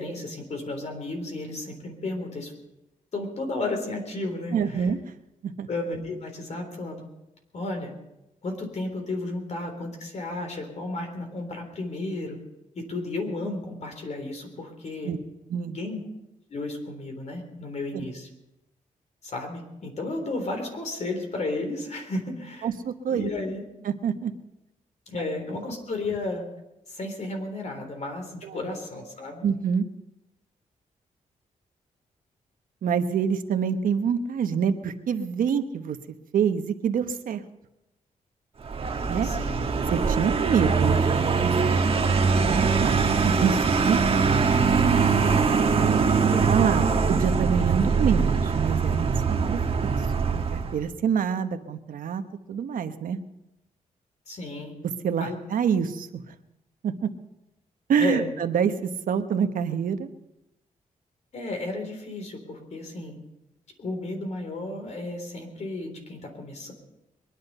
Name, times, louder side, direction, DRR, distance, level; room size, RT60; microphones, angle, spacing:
voice 1, 0.0-2.5 3.1-4.9 5.7-7.0 7.5-7.9 8.4-12.4 12.8-15.1 15.7-16.0 16.5-18.3 19.2-22.7 23.1-23.6 25.1-26.4 26.9-29.4 39.2-39.7 45.3-46.8 54.3-54.7 55.2-55.4 58.0-58.3 61.3-63.1 63.8-66.7, left 2 dB, 55° left, 4 dB, 3.7 m, -33 dB
voice 2, 4.5-5.0 5.4-5.7 15.0-15.2 15.5-15.8 17.9-18.1 22.6-23.3 23.8-24.3 28.4-28.6 29.4-29.9 32.8-36.0 36.3-37.4 39.1-39.3 39.9-42.1 42.4-44.0 45.7-46.1 46.5-49.9 50.3-52.2 52.5-53.2 54.8-56.2 56.8-57.1 57.9-60.1, right 7 dB, 80° right, 8 dB, 1.1 m, -26 dB
Vehicle, 38.6-50.9, right 5 dB, 40° right, 1.3 m, -22 dB
22.5 x 10.5 x 5.5 m, 0.92 s
wide cardioid pair, 120°, 14 cm